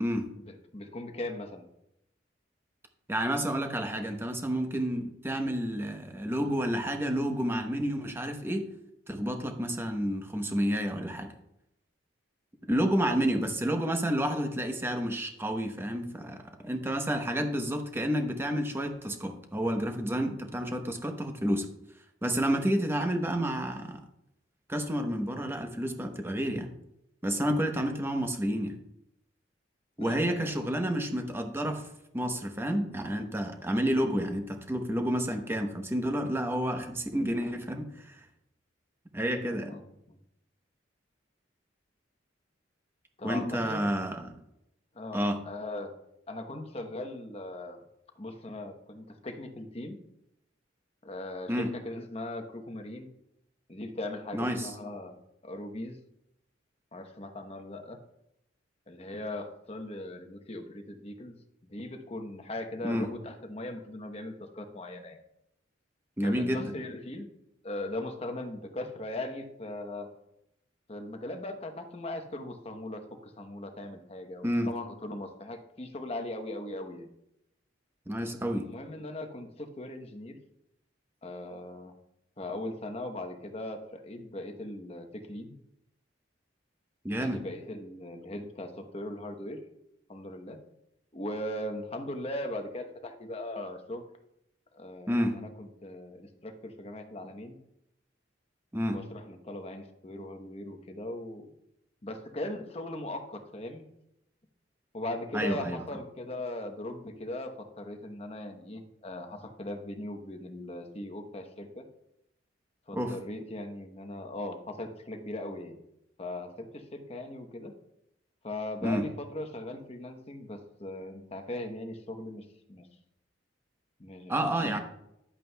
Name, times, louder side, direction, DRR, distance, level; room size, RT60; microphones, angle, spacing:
voice 1, 0.4-1.7 13.0-13.4 30.0-30.6 39.4-40.2 43.2-43.9 44.9-45.9 46.3-47.8 48.2-50.0 51.0-53.1 53.7-55.1 55.4-56.0 56.9-58.0 58.9-61.4 61.7-65.2 66.2-67.3 67.6-70.1 70.9-77.1 78.7-80.4 81.2-81.9 82.4-85.6 87.1-89.6 90.1-90.6 91.1-94.0 94.7-97.6 98.9-101.5 102.0-103.9 104.9-111.9 112.9-115.8 116.2-117.7 118.4-122.9 124.0-124.8, left 1 dB, 30° left, 5 dB, 0.9 m, -39 dB
voice 2, 3.1-8.6 9.1-11.3 12.7-21.7 22.2-24.0 24.7-26.7 27.2-28.8 30.0-31.9 32.1-38.2 39.1-39.8 43.2-44.3 45.1-45.4 51.5-51.7 54.3-54.7 62.8-63.1 66.2-66.7 74.4-74.7 78.1-78.7 87.0-87.5 95.1-95.4 98.7-99.0 105.3-105.8 112.9-113.2 118.8-119.0 124.3-124.8, equal, 10° right, 5 dB, 0.8 m, -30 dB
11.0 x 8.3 x 2.3 m, 0.81 s
head